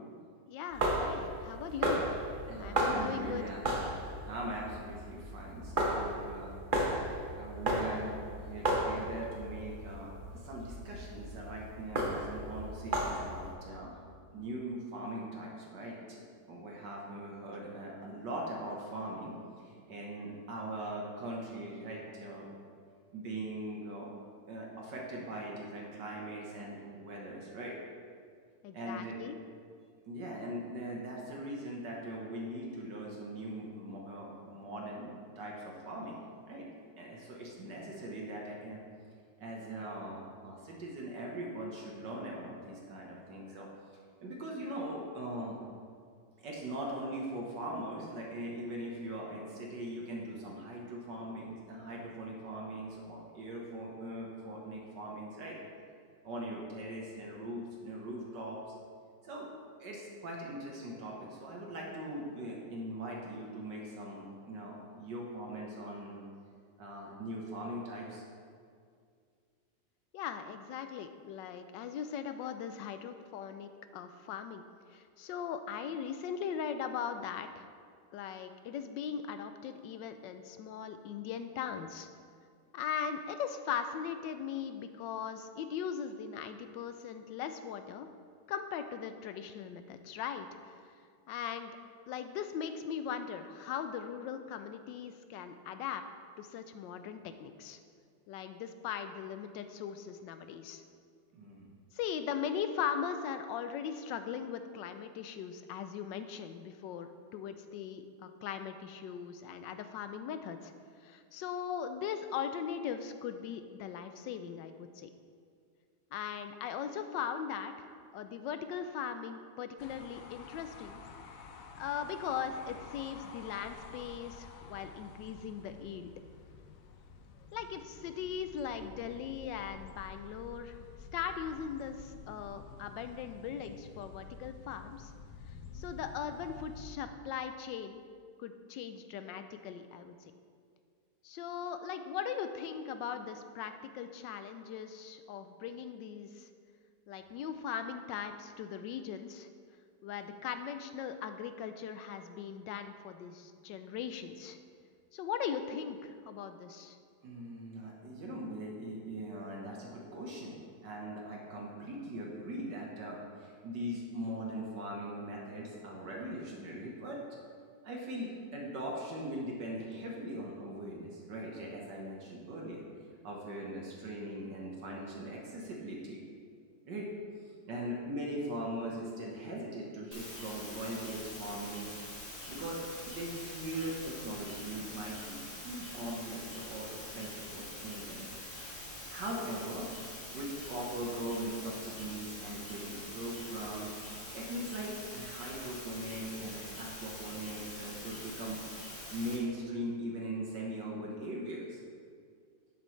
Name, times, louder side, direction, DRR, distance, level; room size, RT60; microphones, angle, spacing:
voice 1, 0.5-2.1 2.6-3.5 17.5-17.7 28.6-29.4 70.1-74.6 74.9-77.7 78.1-82.1 82.7-88.1 88.5-90.8 91.3-91.7 92.1-96.0 96.4-97.8 98.3-100.8 101.9-110.7 111.0-115.1 116.1-121.0 121.8-126.1 127.5-130.8 131.1-135.1 135.7-138.0 138.4-140.1 141.2-146.5 147.1-149.5 150.0-154.6 155.1-157.0, left 8 dB, 85° left, 9 dB, 1.3 m, -39 dB
sound 1, 0.7-13.6, right 1 dB, 35° right, 0.9 m, -35 dB
voice 2, 2.5-3.6 4.2-6.6 7.3-14.0 14.3-16.2 16.5-19.4 19.9-22.5 23.1-24.1 24.5-27.8 28.7-29.2 30.1-36.2 36.5-36.7 37.0-38.8 39.4-43.7 44.2-45.6 46.4-55.6 56.2-58.6 59.2-59.5 59.8-66.2 66.8-68.2 101.3-101.7 157.2-160.6 160.8-167.2 167.8-172.8 173.2-176.2 176.9-177.1 177.7-181.9 182.5-185.4 185.6-188.3 189.0-193.9 194.3-198.6 199.1-201.8, right 1 dB, 75° right, -2 dB, 1.8 m, -40 dB
sound 2, 119.8-137.0, left 5 dB, 65° left, 0.9 m, -50 dB
sound 3, 180.1-199.4, left 1 dB, 20° left, 1.8 m, -45 dB
11.5 x 7.1 x 3.2 m, 2.2 s
omnidirectional pair, 1.9 m